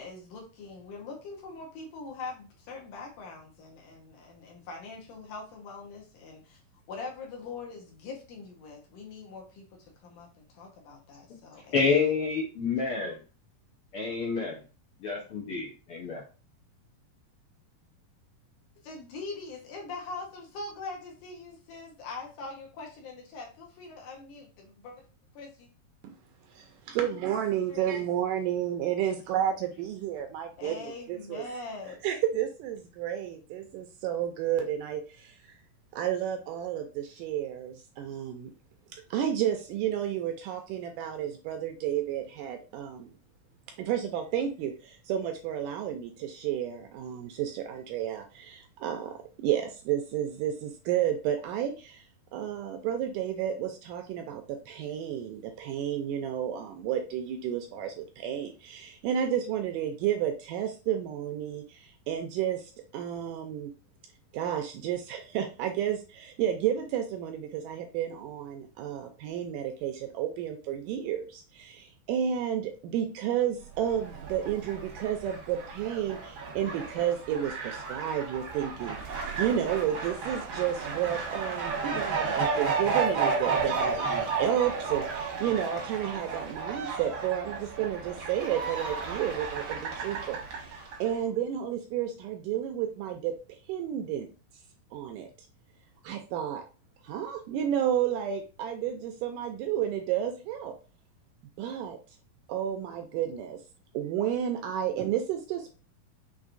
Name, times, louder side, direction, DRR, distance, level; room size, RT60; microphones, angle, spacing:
voice 1, 0.0-6.6 6.9-11.8 18.8-25.0 25.3-25.7 27.7-28.1 29.0-29.2 30.6-32.0, left 3 dB, 70° left, 0 dB, 2.4 m, -42 dB
voice 2, 11.7-13.2 13.9-14.6 15.0-16.2, left 5 dB, 85° left, -4 dB, 1.2 m, -28 dB
voice 3, 26.5-31.4 32.0-35.4 35.9-38.5 39.1-43.1 43.8-49.1 49.4-52.0 52.3-63.7 64.3-94.3 94.9-95.3 96.0-96.6 97.0-100.7 101.6-102.0 102.5-103.6 103.9-105.7, right 10 dB, 80° right, 5 dB, 2.0 m, -31 dB
Fowl, 73.7-91.1, right 4 dB, 60° right, 1.3 m, -33 dB
6.3 x 3.1 x 2.5 m, 0.34 s
omnidirectional pair, 4.0 m